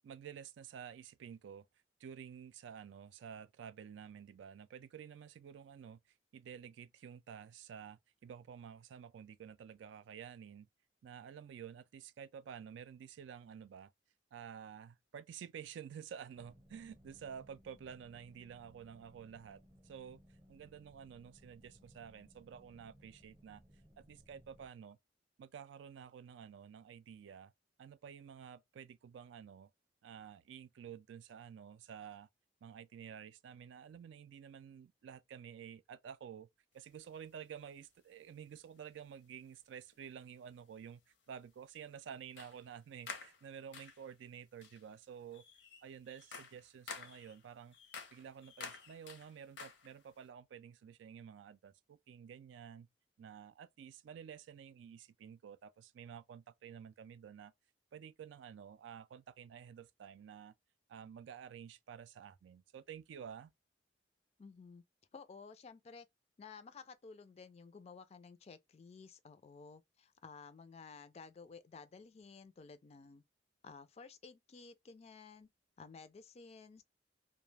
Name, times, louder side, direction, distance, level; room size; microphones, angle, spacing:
voice 1, 0.0-1.7 2.0-6.0 6.3-10.7 11.0-13.9 14.3-23.6 24.0-25.0 25.4-27.5 27.8-29.7 30.0-32.3 32.6-36.5 36.7-45.4 45.8-47.8 48.1-52.9 53.2-57.5 57.9-60.5 60.9-63.5, right 8 dB, 80° right, 0.3 m, -51 dB
sound 1, 16.3-24.7, equal, 30° right, 0.7 m, -63 dB
sound 2, 37.0-37.1 38.8-38.9 39.9-40.0 42.3-42.7 43.0-44.2 44.6-44.9 45.3-50.2, left 5 dB, 75° left, 0.6 m, -51 dB
voice 2, 64.4-64.8 65.1-66.1 66.4-73.2 73.6-75.5 75.8-76.8, left 5 dB, 35° left, 0.3 m, -54 dB
2.3 x 2.1 x 3.2 m
head